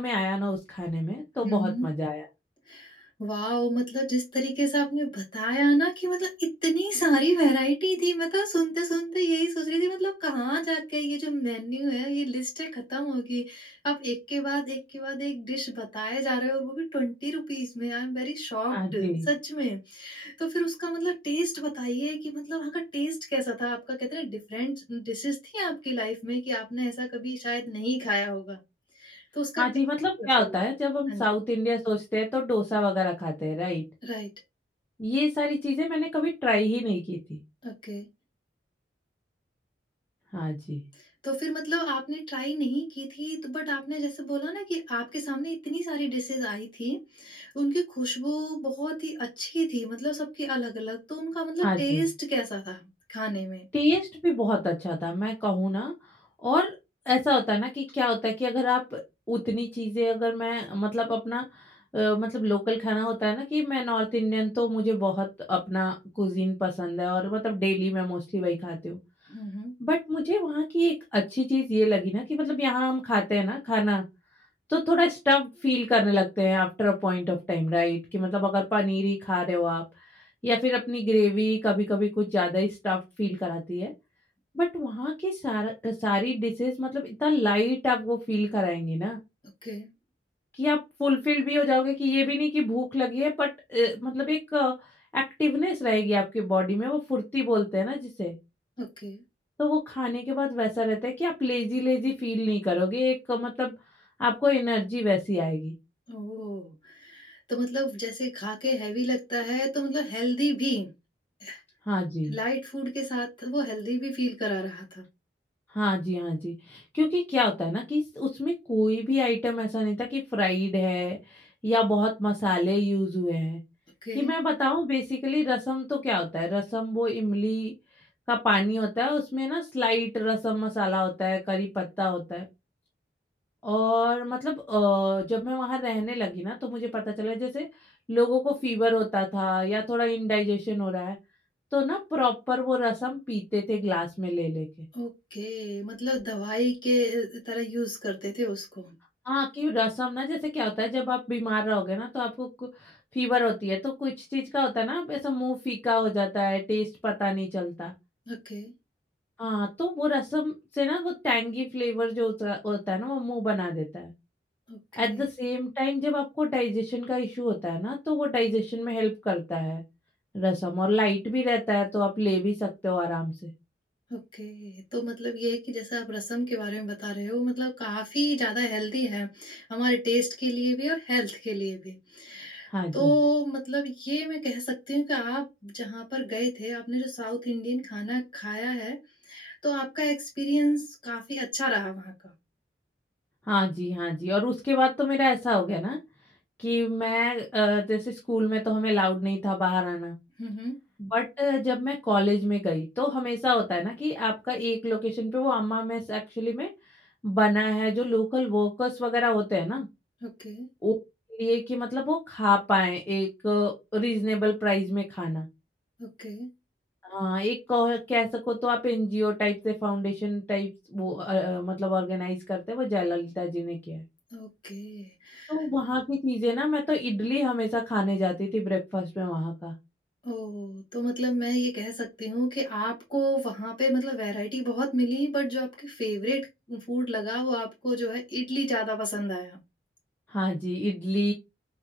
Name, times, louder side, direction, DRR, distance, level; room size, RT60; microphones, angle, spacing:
voice 1, 0.0-2.3 18.7-19.3 29.6-33.8 35.0-37.4 40.3-40.8 51.6-52.0 53.7-55.9 56.4-56.7 57.1-59.0 59.3-69.0 69.8-74.0 74.7-79.8 80.1-83.9 84.5-89.2 90.5-94.7 95.1-98.3 99.6-103.7 104.2-105.7 111.9-112.4 115.7-123.6 124.1-127.7 128.3-132.4 133.6-137.7 138.1-141.2 141.7-144.7 149.3-157.9 159.4-164.1 165.0-169.8 170.3-173.5 182.7-183.1 193.5-196.0 196.6-200.1 201.0-206.7 207.2-209.9 210.8-210.9 211.3-215.5 217.0-224.0 225.5-229.7 240.3-241.3, left 1 dB, 10° left, -2 dB, 0.4 m, -27 dB
voice 2, 1.4-1.9 2.7-28.6 28.9-29.6 30.2-30.3 31.1-31.2 34.0-34.3 37.6-38.1 41.0-52.8 53.1-53.7 69.3-69.7 89.6-89.9 98.8-99.2 106.1-110.9 111.4-111.6 112.3-115.0 124.0-124.3 144.9-148.9 158.3-158.7 164.7-164.8 165.1-165.2 174.1-189.0 189.3-192.1 200.4-200.7 210.2-210.7 216.0-216.5 224.3-225.6 230.2-239.6, equal, 30° left, -1 dB, 1.3 m, -29 dB
3.4 x 2.3 x 2.6 m, 0.23 s
head